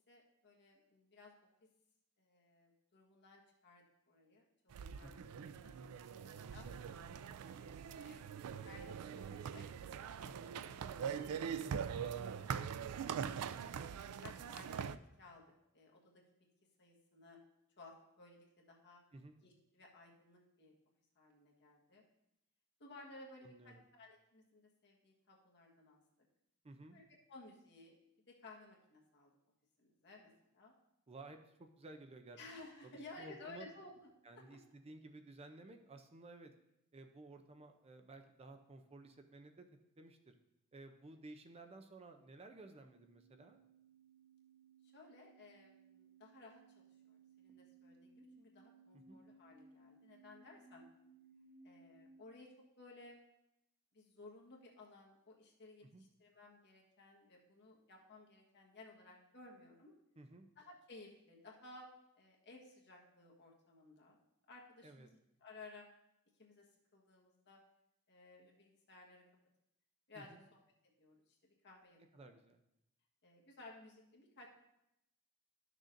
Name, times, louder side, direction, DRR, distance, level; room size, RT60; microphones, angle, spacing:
voice 1, 0.1-1.3 1.6-1.7 2.2-5.1 5.5-6.7 7.5-8.2 8.6-9.7 10.1-10.3 11.0-11.7 12.2-12.3 13.6-16.2 16.8-17.4 17.8-19.0 19.4-20.7 21.2-22.0 22.8-26.0 26.9-27.9 28.3-29.3 29.8-30.7 32.4-34.6 44.8-50.8 51.6-53.2 53.9-59.9 60.6-61.9 62.1-64.2 64.5-65.9 66.4-67.6 68.1-69.2 70.1-70.6 71.0-72.3 73.2-74.5, left 2 dB, 55° left, -1 dB, 1.4 m, -58 dB
sound 1, 4.7-15.0, right 7 dB, 85° right, 0.3 m, -43 dB
voice 2, 11.5-11.8 12.9-13.2 19.1-19.4 23.4-23.8 26.6-27.0 31.1-32.4 32.8-32.9 33.2-33.7 34.2-36.5 36.9-39.7 40.0-40.3 40.7-43.6 48.9-49.2 55.9-56.0 60.2-60.5 64.8-65.1 70.2-70.4 72.1-72.6, right 2 dB, 30° right, 6 dB, 0.5 m, -55 dB
sound 2, 42.5-52.1, right 4 dB, 5° left, 1.0 m, -64 dB
11.5 x 6.3 x 2.6 m, 0.83 s
head